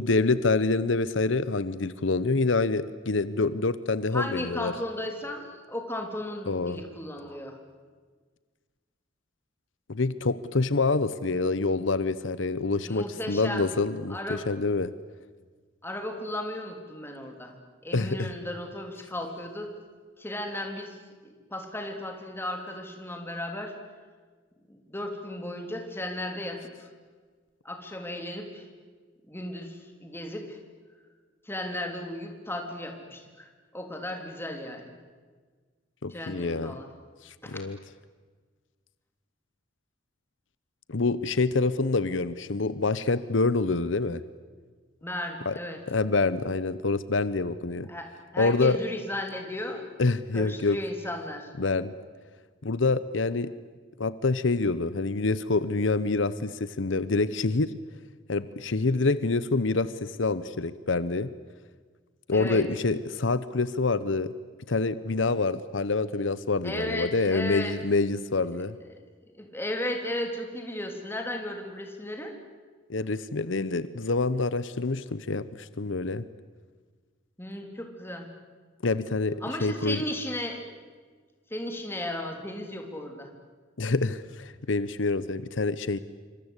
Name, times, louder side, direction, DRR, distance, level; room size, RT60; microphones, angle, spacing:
voice 1, 0.0-4.7 6.5-6.8 9.9-14.9 17.9-18.3 36.0-36.8 37.2-37.8 40.9-44.2 45.5-45.6 45.9-47.9 48.4-48.8 50.0-50.8 51.6-51.9 52.6-53.5 54.0-57.7 58.3-61.3 62.3-64.3 64.7-68.8 72.9-76.2 78.8-80.0 83.8-86.0, left 3 dB, 80° left, 15 dB, 0.9 m, -26 dB
voice 2, 4.1-7.6 12.8-13.7 14.1-14.5 15.8-17.5 17.8-19.7 20.2-23.7 24.7-26.9 27.7-28.7 29.3-30.6 31.4-34.9 36.1-36.9 37.4-37.6 45.0-45.8 47.9-49.9 50.3-51.5 62.3-62.7 66.6-67.8 69.3-72.3 77.4-78.3 79.4-80.7 81.5-83.3, left 1 dB, 10° left, 4 dB, 3.3 m, -35 dB
27.5 x 25.0 x 8.3 m, 1.5 s
head